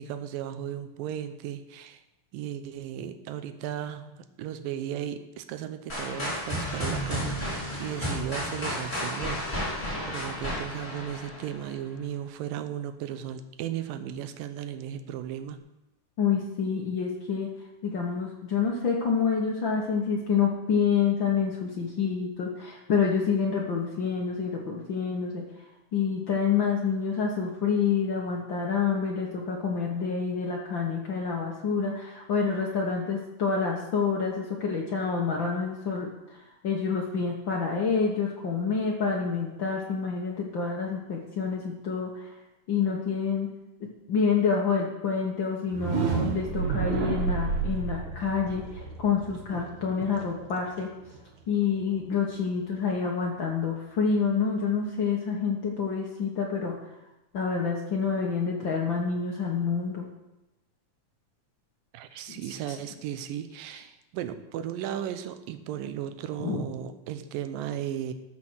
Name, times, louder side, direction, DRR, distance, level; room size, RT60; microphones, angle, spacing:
voice 1, 0.0-2.0 2.3-15.6 61.9-68.1, right 10 dB, 80° right, 10 dB, 2.4 m, -36 dB
sound 1, 5.9-11.8, equal, 15° left, 3.7 m, -32 dB
voice 2, 16.2-17.5 17.8-25.4 25.9-42.3 42.7-43.5 44.1-50.9 51.5-56.7 57.3-60.0 62.3-62.5 66.4-66.6, left 5 dB, 75° left, -1 dB, 1.1 m, -28 dB
sound 2, 45.6-51.5, right 5 dB, 60° right, 2.5 m, -31 dB
13.5 x 6.2 x 6.2 m, 0.97 s
omnidirectional pair, 4.1 m